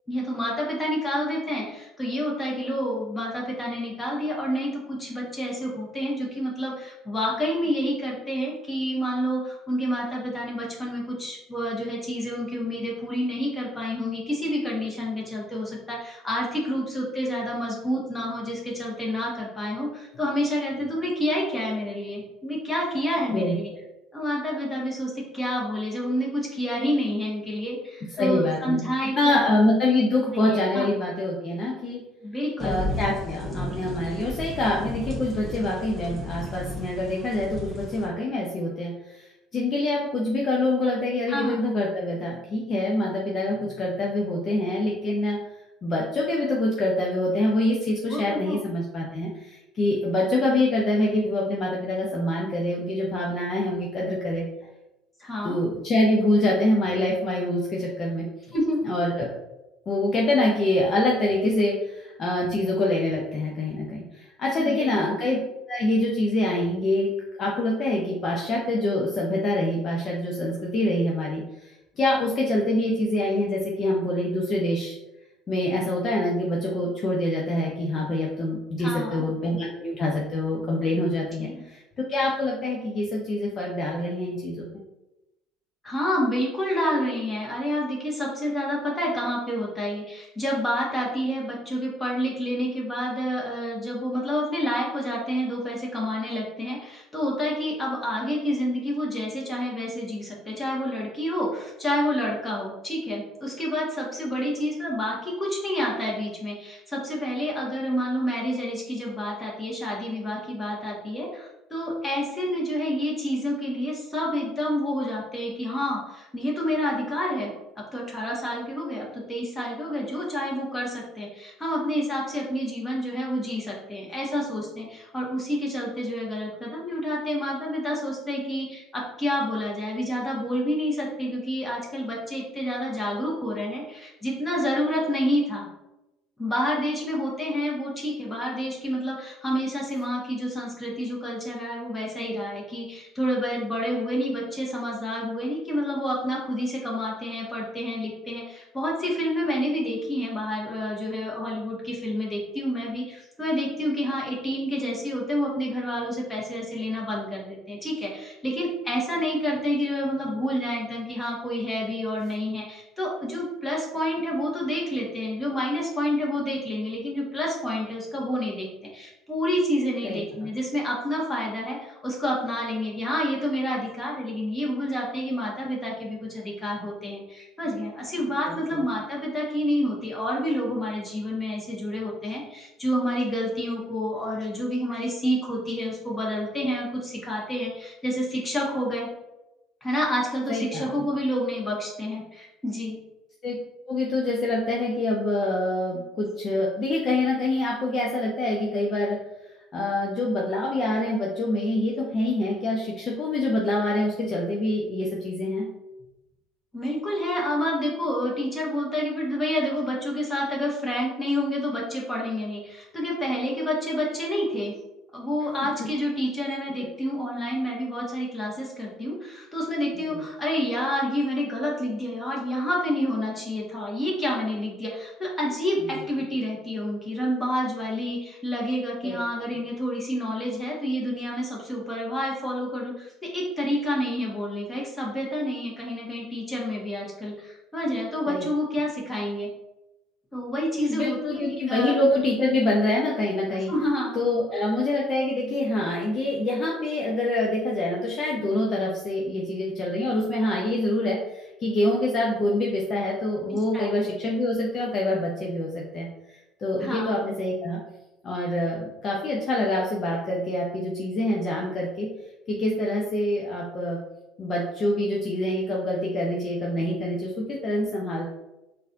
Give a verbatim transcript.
या तो माता-पिता निकाल देते हैं, तो ये होता है कि लो माता-पिता ने निकाल दिया और नहीं तो कुछ बच्चे ऐसे होते हैं जो कि मतलब वाक़ई में यही करते हैं कि मान लो उनके माता-पिता ने बचपन में कुछ व जो है चीज़ें उनकी उम्मीदें पूरी नहीं कर पाई होंगी, किसी भी कंडीशन के चलते हो सकता है, आर्थिक रूप से उतने ज़्यादा मजबूत ना हो जिसके चलते ना कर पाए हों, तो हमेशा कहते हैं तुमने किया ही क्या है मेरे लिए? तुमने क्या किया है मेरे लिए? तो माता-पिता भी सोचते क्या बोले जब उन्होंने कुछ किया ही नहीं है इनके लिए, सही तो बात है। समझाएँ कितना क्या? अ, मतलब ये दुःख सही है, पहुँचाने हाँ, वाली बातें होती हैं ना कि अ, बिल्कुल। क्या किया आपने हमारे लिए? और सही कहा आपने देखिए कुछ बच्चे वाक़ई में आस-पास में अगर देखा जाए तो कुछ बच्चे वाक़ई में ऐसे होते हैं, जिनके लिए आप कुछ भी कर लो उनको लगता है कि अरे हाँ, ये तो हाँ। इनका कर्तव्य था। ठीक है, माता-पिता का कुछ कर्तव्य होते हैं लेकिन बच्चों के भी तो कुछ कर्तव्य होते हैं, वो इस चीज़ को वो शायद तो नहीं वो समझ पाते हैं कि बच्चों का भी ये कर्तव्य है कि वो अपने माता-पिता का सम्मान करें, उनकी जो भावनाएँ हैं उनकी कद्र करें। हाँ। तो शायद ये भूल जाते हैं माई लाइफ माई रूल्स के चक्कर में और वो वो कहते हैं ना कि अलग तरीके से अ, चीज़ों को लेने लगते हैं कहीं न कहीं। अच्छा देखिए ना, बिल्कुल। कई बार ये जो चीज़ें आई ये क आपको लगता है कि पाश्चात्य जो सभ्यता रही, पाश्चात्य जो संस्कृति रही हमारी, क्या उसके चलते भी ये चीज़ें आई हैं? जैसे कि हम बोले दूसरे देश में ऐसा होता है ना कि बच्चों को छोड़ दिया जाता है कि हाँ भाई अब तुम जी सकते हाँ, हो, मेहमान नहीं उठा सकते हो, कंप्लेन हो जाती है। जी। तो क्या आपको लगता है कि ये सब चीज़ें फ़र्क डाल रही हैं इन चीज़ों में? हाँ, बिल्कुल डाल रही हैं। अरे, आप देखिए सबसे ज़्यादा पता है कहाँ पे होता है ये? जब बात आती है बच्चों के पढ़ लिख लेने के बाद अ, जब वो मतलब अपने लायक हो जाते हैं, दो पैसे कमाने लगते हैं, तो होता है कि अब आगे की ज़िंदगी वो जैसे चाहें वैसे जी सकते हैं। चाहे वो लड़की हो, चाहे वो लड़का हो, ठीक है? उसके बाद सबसे बड़ी चीज़ पता है बाकी कुछ नहीं आता है बीच में। सबसे पहले अगर मान लो मैरिज-ऐरिज की जब बात आती है, शादी-विवाह की बात आती है, तो ऐसे में जो है ये चीज़ों के लिए सब एकदम वो हो जाते हैं कि हाँ, ये तो मेरा अधिकार है। अब तो अठारह साल के हो गए, अब तो तेईस साल के हो गए, जो चाहे वो कर सकते हैं। हम अपने हिसाब से अपनी जीवन जो है वो जी सकते हैं, ऐसा सोचते हैं और उसी के चलते जो है गलत कदम भी उठाते हैं। माता-पिता सोचते हैं कि अब क्या बोला जाए, अभी ज़्यादा बोल भी नहीं सकते क्योंकि आजकल बच्चे इतने ज़्यादा जागरूक हो रहे हैं, जितना ज़रूरत नहीं था। बाहर देश में होते हैं वो ठीक है, बाहर देश की मतलब हमेशा से वहाँ की जो संस्कृति, जो कल्चर रहा है वो वैसा ही रहा है कि थोड़े ब बड़े हुए नहीं, बच्चे समझदार हुए नहीं कि मतलब वो अपना खुद ही से कमाते हैं, पढ़ते हैं, लिखते हैं। बहुत सी फ़िल्में मैंने भी देखी हैं बाहर अ, जो है हॉलीवुड की फ़िल्में देखती हूँ मैं भी, तो मैं देखती हूँ कि हाँ, अठारह के जैसे ही होते हैं वो अपने घरवालों से पैसे-वैसे लेना बंद कर देते हैं, ठीक है। लेकिन ऐसा नहीं करते हैं कि जो है मतलब भूल जाएँ एकदम कि हाँ, कोई है भी और नहीं है। तो जो प्लस पॉइंट है वो तो देख लेते हैं, जो माइनस पॉइंट है वो देख लेंगे, लेकिन जो प्लस पॉइंट है उसका वो नहीं देखते हैं। पूरी चीज़ें नहीं सही कहा। देखेंगे, जिसमें अपना फ़ायदा है उसको अपना लेंगे कि हाँ, ये तो मेरा अधिकार है, लेकिन ये भूल जाते हैं कि माता-पिता के भी कुछ अधिकार होते हैं। समझ गए? अ, सिर्फ़ बात मतलब बिल्कुल। माता-पिता की नहीं होती, और भी लोग हमारे जीवन में ऐसे जुड़े होते हैं, जो हमारी गलतियों को और जो भी हमारी सीख होती है उसको बदलते हैं और कुछ सिखाते हैं। जैसे शिक्षक हो गए, है ना? आजकल तो सही कहा शिक्षकों आपने। को भी लोग नहीं बख्शते हैं। जी। शिक्षकों की तो जैसे लगता है कि अब अ, कुछ देखिए कहीं न कहीं आपको क्या ऐसा लगता है कि कई बार अ, जो बदलाव ये आ रहे हैं बच्चों में ये तो हैं ही हैं, क्या शिक्षकों में जो बदलाव आ रहे हैं उसके चलते भी ये सब चीज़ें हैं? बिल्कुल है। अब आप देखो टीचर बोलता है कि फिर भैया देखो बच्चों के साथ अगर फ्रैंक नहीं होंगे तो बच्चे पढ़ेंगे नहीं। तो क्या पहले के बच्चे बच्चे नहीं थे? वो आज के जो टीचर हैं मैं देखती हूँ ऑनलाइन मैं भी बहुत सारी क्लासेस करती हूँ, तो उसमें देखती हूँ जी। अरे यार! ये मैंने गलत लिख दिया यार, यहाँ पे नहीं होना चाहिए था, ये क्या मैंने लिख दिया? मतलब अजीब जी, एक्टिविटी रहती है उनकी, रंगबाज वाली, लगेगा कि सही हाँ, कहा। अगर इन्हें थोड़ी-सी नॉलेज है तो ये दुनिया में सबसे ऊपर है, भाई फॉलो कर लो। तो एक तरीका नहीं है बोलने का, एक सभ्यता नहीं है कहीं न कहीं टीचर में भी आजकल, समझ रहे हैं? तो सही बच्चों को क्या सिखाएँगे? तो वही चीज़ें बिल्कुल, होती हैं क्योंकि कि वही अ, लोग तो टीचर भी बन रहे हैं ना कहीं न कहीं। हाँ, तो अ, मुझे लगता है कि देखिए हाँ, ये यहाँ पे अगर देखा जाए ना तो शायद दोनों तरफ से ये चीज़ें चल रही हैं और उसमें हाँ, ये ज़रूर है कि गेहूँ के साथ घुन भी पिसता है, तो वो पिसता कई है। बार शिक्षक भी हो सकते हैं और कई बार बच्चे भी हो सकते हैं। तो ये तो हाँ, आपने सही कहा और काफ़ी अच्छा लगा आपसे बात करके, आपकी जो चीज़ें हैं जान करके कि किस तरह से आप अ, बच्चों की जो चीज़ें हैं, ये कब गलती करनी चाहिए, कब नहीं करनी चाहिए, उसको किस तरह से सँभाल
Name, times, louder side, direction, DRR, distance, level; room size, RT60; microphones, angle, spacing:
voice 1, 0.1-23.7 24.1-29.5 30.3-30.9 32.2-32.9 41.3-41.6 48.1-48.6 55.2-55.6 58.5-58.8 64.6-65.0 78.8-79.2 81.4-81.5 85.8-117.5 117.9-135.7 136.4-189.1 189.8-193.0 206.7-214.7 215.1-239.5 240.3-241.9 243.5-244.2 244.5-244.7 253.7-253.9 256.8-257.1, equal, 15° left, -3 dB, 1.5 m, -29 dB
voice 2, 28.2-32.0 32.6-45.4 45.8-54.4 55.4-58.5 58.9-59.3 59.9-65.4 65.7-74.9 75.5-84.7 170.0-170.2 178.5-178.8 190.5-190.9 193.4-193.6 193.9-199.2 199.7-205.6 216.8-216.9 220.1-220.2 229.0-229.2 238.3-238.5 240.9-243.7 244.1-257.8 258.2-262.1 262.5-264.0 264.4-268.3, left 1 dB, 40° left, -2 dB, 0.6 m, -25 dB
sound 1, 32.6-38.1, left 1 dB, ahead, 1.3 m, -34 dB
3.9 x 2.7 x 2.6 m, 0.96 s
hypercardioid pair, 65°, 0 cm